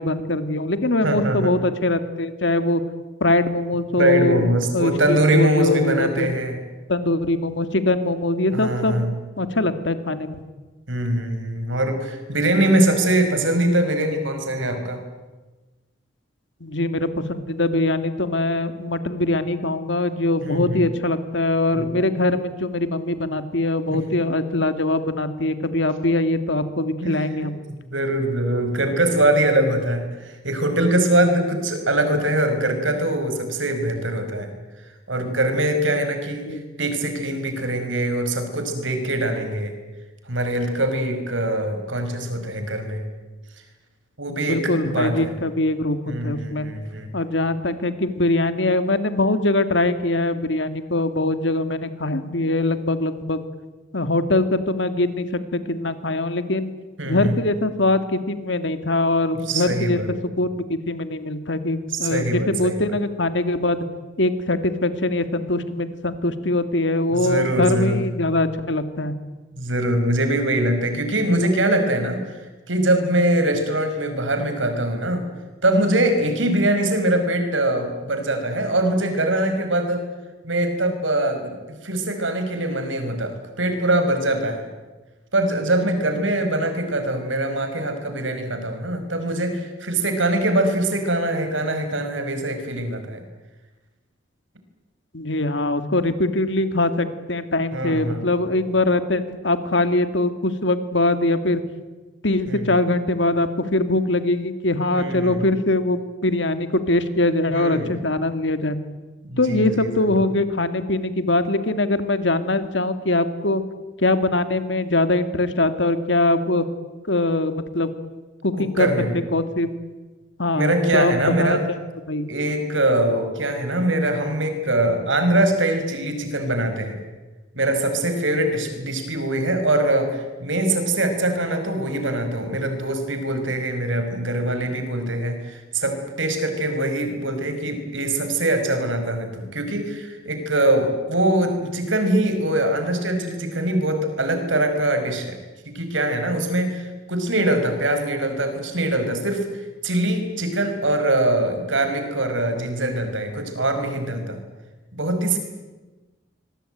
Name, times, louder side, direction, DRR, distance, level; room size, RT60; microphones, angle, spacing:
voice 1, 0.0-2.8 3.2-6.3 6.9-9.1 9.4-10.4 16.6-27.6 36.5-36.6 44.3-46.0 46.2-46.7 47.1-53.4 53.9-56.7 57.1-60.0 60.4-63.8 64.2-69.2 95.1-101.6 102.2-108.8 109.4-113.6 114.0-116.6 117.1-117.9 118.4-118.9 119.3-119.8 120.4-121.6 122.1-122.3, left 2 dB, 70° left, 11 dB, 2.1 m, -22 dB
voice 2, 1.0-1.5 4.0-6.6 8.5-9.1 10.9-15.0 20.4-20.8 21.7-21.9 23.9-24.0 27.0-27.2 27.9-34.5 35.1-39.7 40.3-43.0 44.2-45.3 46.1-47.1 57.0-57.3 59.5-60.1 62.0-62.8 67.1-68.0 69.5-72.4 72.7-75.3 75.6-80.1 80.4-84.7 85.3-93.2 97.7-98.2 102.5-102.7 105.0-105.4 107.5-107.9 109.2-110.3 118.6-119.1 120.5-121.6 122.3-127.0 127.5-145.4 145.7-149.5 149.8-154.4 154.9-155.4, right 1 dB, 80° right, 7 dB, 5.1 m, -22 dB
25.5 x 22.5 x 9.1 m, 1.2 s
head